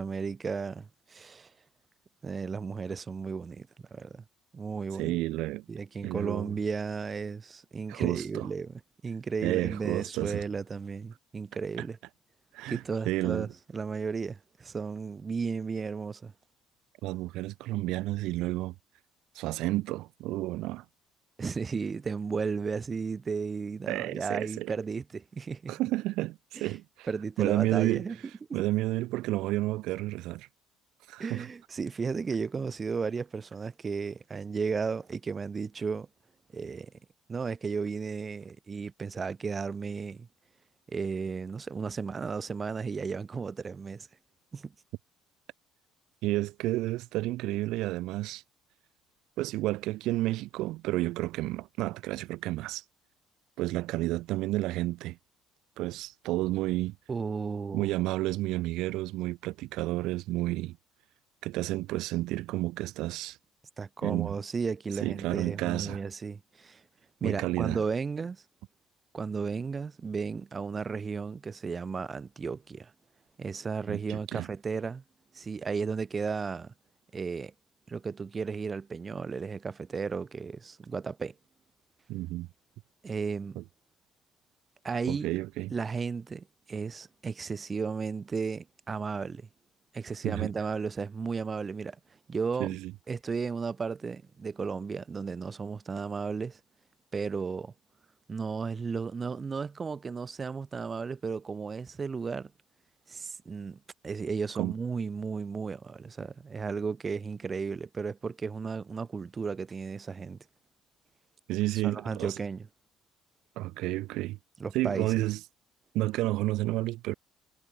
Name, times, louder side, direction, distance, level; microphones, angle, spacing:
voice 1, 0.0-1.5 2.2-4.2 4.5-5.2 5.7-12.0 12.7-16.3 21.4-25.7 27.1-28.2 31.2-36.1 36.5-36.9 37.3-40.3 40.9-44.1 44.5-44.7 57.1-58.0 63.8-66.8 67.2-68.4 69.1-72.9 73.4-75.0 75.3-76.7 77.1-77.5 77.9-81.3 83.0-83.6 84.8-85.3 85.7-89.5 89.9-92.0 92.3-92.8 93.1-96.6 97.1-97.7 98.3-102.5 103.1-110.4 111.8-112.7 114.6-115.1, right 5 dB, 20° right, 4.0 m, -34 dB
voice 2, 5.0-5.6 6.0-6.6 7.9-8.5 9.4-10.4 11.8-11.9 12.5-13.5 17.0-18.7 19.3-20.9 23.9-24.7 25.7-27.1 27.4-30.5 31.1-31.5 46.2-48.4 49.4-52.8 53.6-55.2 55.8-57.0 57.7-60.8 61.4-63.4 64.0-64.4 64.9-66.0 67.2-67.8 73.9-74.5 82.1-82.5 83.6-83.7 85.1-85.7 90.2-90.5 92.6-92.9 104.6-104.7 111.5-112.4 113.6-114.4 114.7-115.4 115.9-117.1, right 18 dB, 70° right, 1.8 m, -31 dB
cardioid pair, 165°, 0 cm